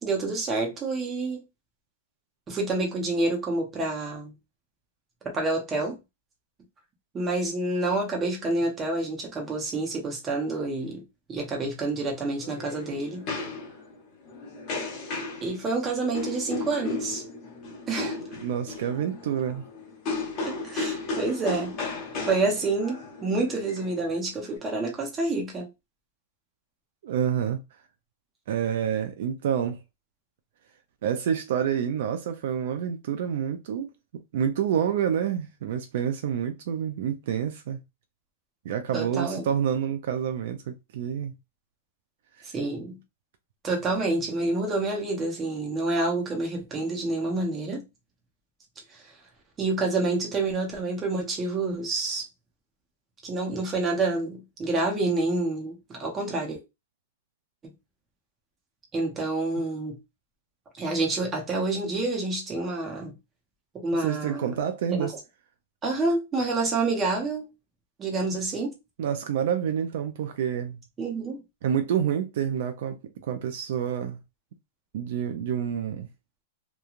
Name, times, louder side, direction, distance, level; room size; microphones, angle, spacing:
voice 1, 0.0-1.4 2.5-4.3 5.2-6.0 7.1-11.0 11.3-13.3 15.4-17.2 17.9-18.2 20.5-21.8 22.3-25.7 38.9-39.4 42.5-43.0 43.6-47.8 48.9-49.1 49.6-52.2 53.2-56.6 58.9-60.0 60.8-63.1 63.7-64.5 65.0-65.1 65.8-67.5 68.0-68.7 71.0-71.4, right 2 dB, 15° right, 0.8 m, -28 dB
sound 1, 12.1-24.6, left 3 dB, 30° left, 1.0 m, -35 dB
voice 2, 18.4-19.6 27.0-27.6 28.5-29.8 31.0-33.9 34.3-37.8 38.6-41.3 42.4-42.5 64.0-65.1 69.0-70.8 71.6-73.0 73.2-74.2 74.9-76.1, right 8 dB, 60° right, 0.4 m, -28 dB
3.0 x 2.2 x 2.4 m
supercardioid pair, 165°, 0 cm